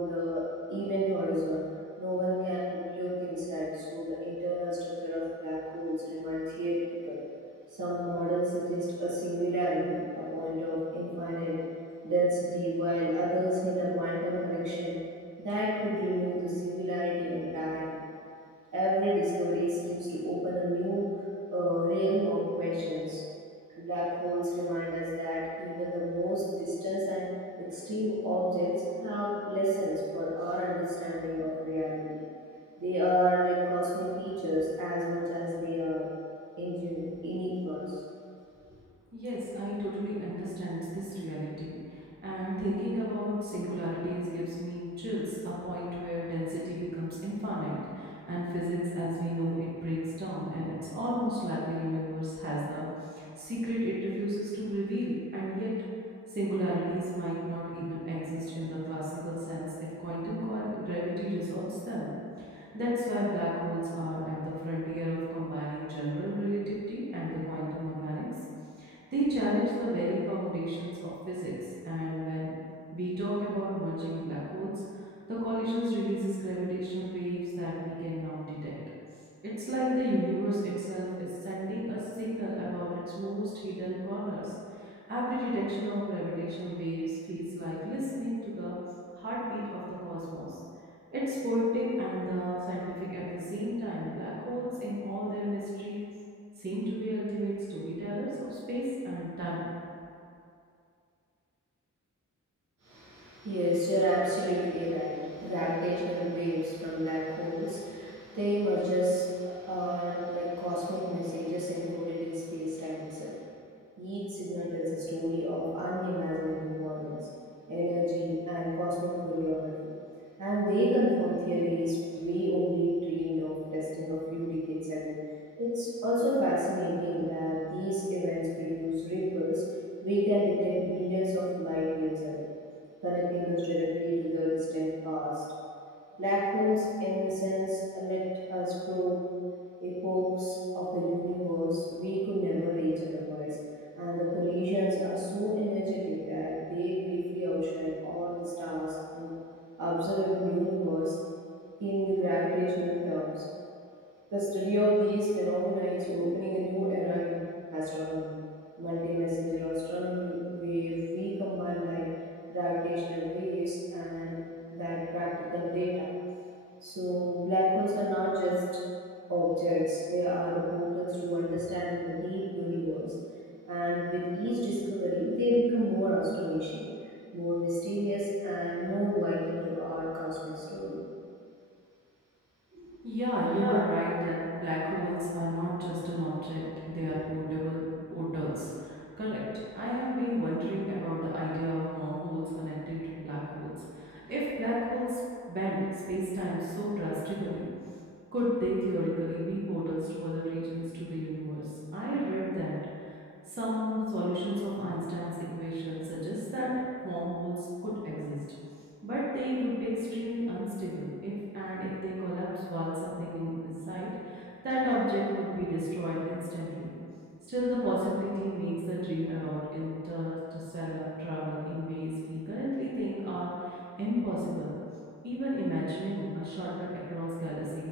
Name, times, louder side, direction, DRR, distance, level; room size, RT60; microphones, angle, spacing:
voice 1, 0.0-1.6 2.0-7.2 7.7-11.5 12.0-15.0 15.4-18.0 18.7-21.1 21.5-23.3 23.8-27.3 27.6-32.1 32.8-36.1 36.6-38.0 102.8-113.4 114.0-117.2 117.7-119.7 120.4-125.2 125.6-129.6 130.0-132.5 133.0-135.4 136.2-139.2 139.8-143.6 144.0-149.4 149.8-151.2 151.8-153.5 154.3-157.4 157.7-158.3 158.8-162.1 162.5-164.4 164.7-166.0 166.8-168.8 169.3-173.1 173.6-176.9 177.3-181.0 183.6-183.8, equal, 75° right, -7 dB, 1.0 m, -30 dB
voice 2, 39.1-55.7 56.3-59.7 60.0-62.1 62.4-68.3 68.8-71.5 71.8-72.5 72.9-74.7 75.0-78.7 79.4-84.5 84.8-88.8 89.1-90.6 91.1-96.0 96.6-99.6 182.7-195.2 195.5-195.8 196.1-197.7 198.3-203.2 203.5-208.4 209.0-216.9 217.5-224.7 225.2-227.9, equal, 30° right, -7 dB, 0.7 m, -33 dB
3.7 x 3.0 x 2.6 m, 2.4 s
wide cardioid pair, 155°, 31 cm